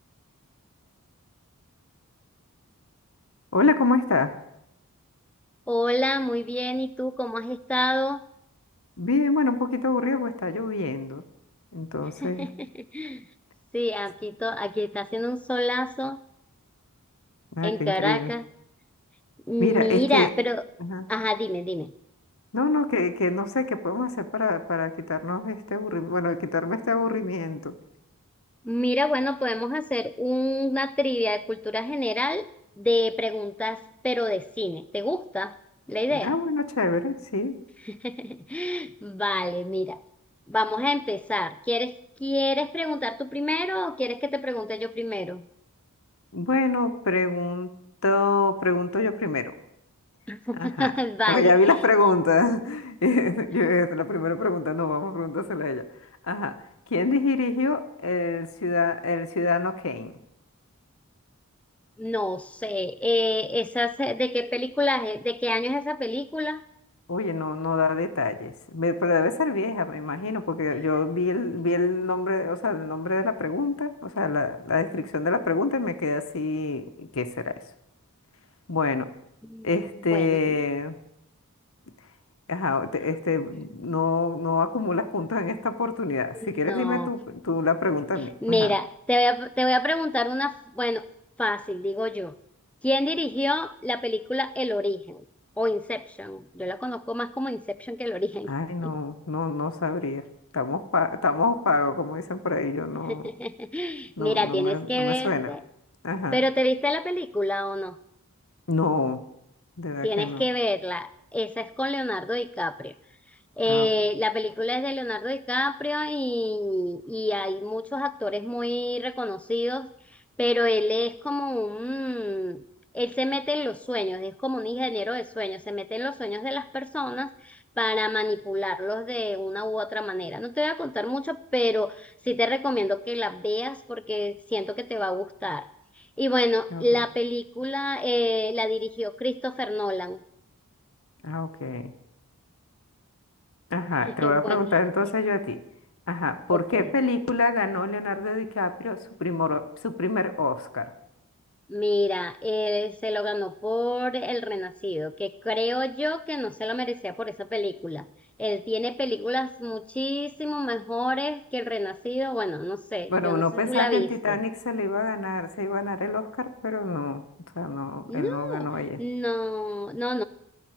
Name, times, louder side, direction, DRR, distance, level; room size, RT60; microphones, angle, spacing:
voice 1, 3.5-4.4 9.0-11.2 11.7-12.5 17.5-18.3 19.6-20.3 20.8-21.1 22.5-27.7 36.1-37.6 46.3-47.7 48.0-49.5 50.6-50.9 51.3-55.8 56.3-56.5 56.9-60.1 67.1-77.5 78.7-79.1 79.6-81.0 82.5-88.7 98.5-100.2 100.5-103.2 104.2-105.5 106.0-106.4 108.7-109.2 109.8-110.4 113.7-113.9 136.7-136.8 141.2-141.9 143.7-145.6 146.1-150.9 163.1-167.2 167.5-169.0, left 3 dB, 65° left, 9 dB, 1.0 m, -26 dB
voice 2, 5.7-8.2 12.2-13.3 13.7-16.2 17.6-18.4 19.5-20.6 21.1-21.9 28.6-32.5 32.8-35.6 35.9-36.4 37.9-40.0 40.5-41.9 42.2-45.5 50.3-51.5 52.0-52.1 62.0-66.6 79.4-80.6 86.3-87.1 88.4-91.0 91.4-92.3 92.8-95.2 95.6-98.5 98.8-98.9 103.1-105.6 106.3-108.0 110.0-112.9 113.6-119.9 120.4-122.6 122.9-135.7 136.2-140.2 144.1-144.6 146.5-146.9 151.7-158.0 158.4-164.4 168.1-168.7 169.0-170.2, left 1 dB, 5° left, 13 dB, 0.4 m, -28 dB
16.5 x 6.1 x 9.0 m, 0.81 s
head